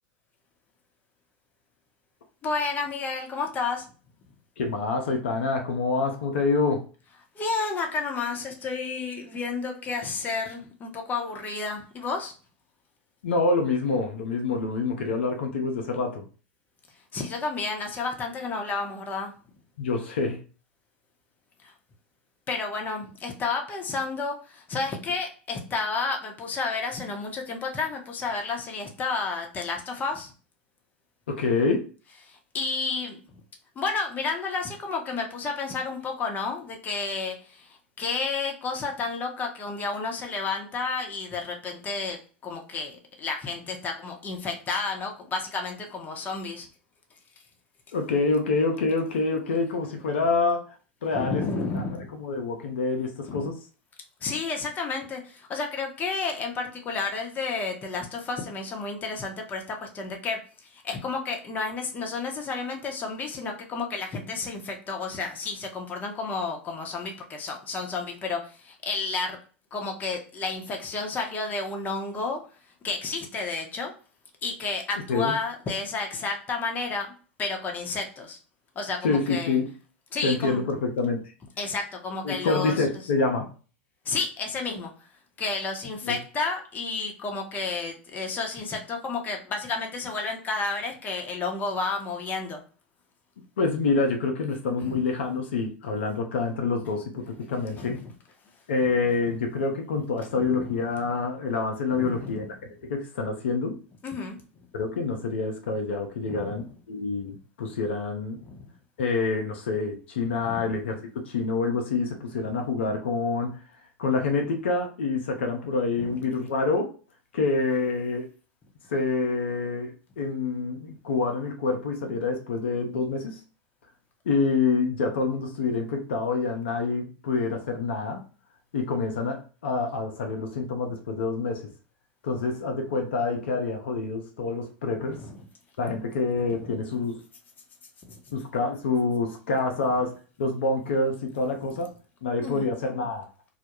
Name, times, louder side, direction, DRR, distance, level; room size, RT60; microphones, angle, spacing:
voice 1, 2.4-3.9 7.4-12.3 17.1-19.3 21.6-21.7 22.5-30.3 32.3-33.4 33.8-46.7 51.1-52.1 53.3-53.5 54.2-60.4 60.7-69.4 69.7-72.4 72.8-73.9 74.4-78.4 78.8-79.6 80.1-80.6 81.6-82.8 84.1-84.9 85.4-92.6 94.8-95.0 97.7-98.1 100.3-100.7 101.9-102.4 104.0-104.4 106.2-106.6 108.4-108.6 110.4-110.7 135.1-135.4 136.4-136.7 138.1-138.2 142.4-142.7, left 4 dB, 30° left, 2 dB, 0.7 m, -31 dB
voice 2, 4.6-6.8 13.2-16.2 19.8-20.4 31.3-31.9 47.9-50.7 51.0-51.4 51.7-51.8 52.1-53.6 75.1-75.4 79.0-79.7 80.2-81.3 82.2-83.5 86.0-86.2 93.6-98.0 98.7-102.5 102.8-103.8 104.7-108.4 109.0-113.6 114.0-116.9 117.3-118.3 118.9-123.4 124.3-128.2 128.7-131.7 132.2-135.2 135.8-137.2 138.3-141.9 142.2-143.3, left 4 dB, 75° left, 3 dB, 0.5 m, -27 dB
2.2 x 2.0 x 2.9 m, 0.37 s
hypercardioid pair, 95°, 6 cm